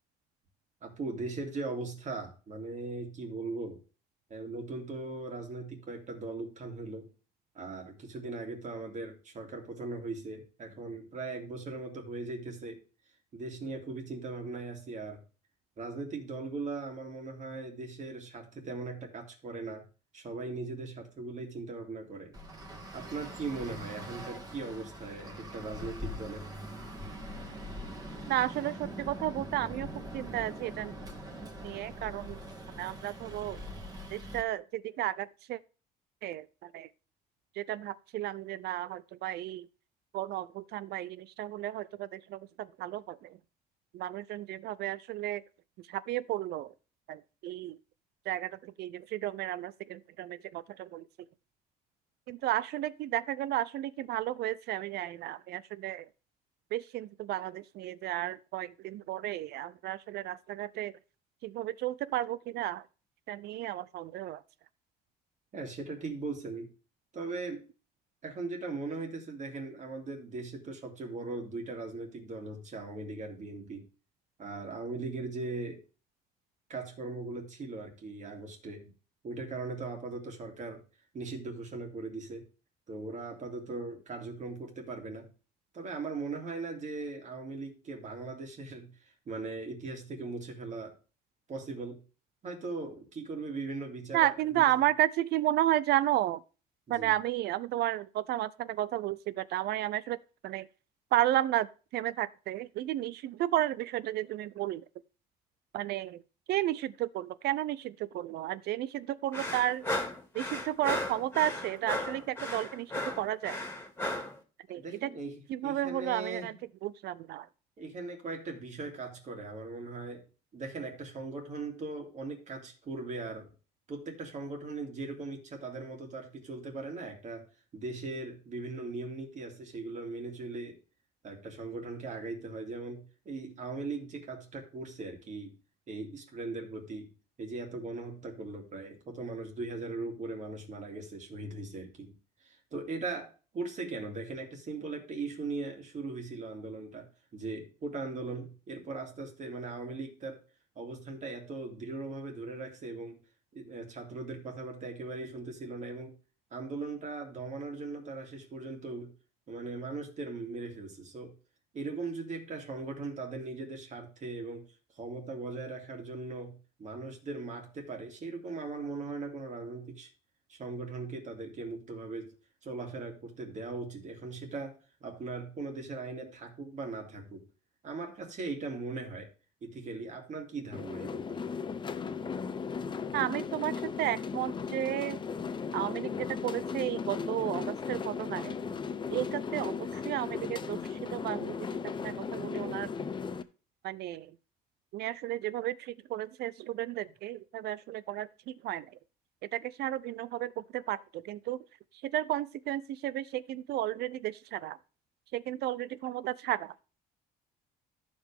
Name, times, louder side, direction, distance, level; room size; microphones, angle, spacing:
voice 1, 0.8-3.8 4.3-7.1 7.5-12.8 13.3-15.2 15.8-19.9 20.1-22.4 22.9-26.5 65.5-66.7 67.1-67.6 68.2-73.9 74.4-75.8 76.7-78.9 79.2-80.8 81.1-82.5 82.9-85.3 85.7-91.0 91.5-92.0 92.4-94.6 96.9-97.1 114.8-116.6 117.8-120.3 120.5-123.5 123.9-127.5 127.7-130.8 131.2-135.6 135.9-150.4 150.7-153.2 153.5-156.2 156.5-159.1 159.5-161.3 161.7-164.7 164.9-170.1 170.5-172.4 172.6-177.4 177.8-179.3 179.6-181.5, right 3 dB, 45° right, 3.0 m, -39 dB
Traffic noise roadway noise, 22.3-34.4, equal, 20° right, 2.4 m, -43 dB
voice 2, 28.3-30.9 31.6-32.4 32.8-33.6 34.1-35.6 36.2-36.9 37.6-39.7 40.1-43.4 43.9-45.4 45.9-46.7 47.1-47.8 48.3-51.1 52.3-56.1 56.7-60.9 61.4-62.8 63.3-64.4 94.1-96.4 96.9-100.2 100.4-100.7 101.1-101.7 101.9-104.8 105.7-106.2 106.5-109.9 110.3-113.6 114.7-115.1 115.5-116.6 116.8-117.5 183.1-185.2 185.7-188.5 189.1-192.9 193.8-194.3 194.9-198.9 199.5-201.6 202.0-204.8 205.3-206.7, right 14 dB, 70° right, 0.6 m, -33 dB
sound 1, 109.3-114.4, left 1 dB, 10° left, 2.2 m, -35 dB
sound 2, 180.7-193.4, left 6 dB, 30° left, 0.7 m, -36 dB
14.5 x 5.2 x 3.6 m
cardioid pair, 110°, 17 cm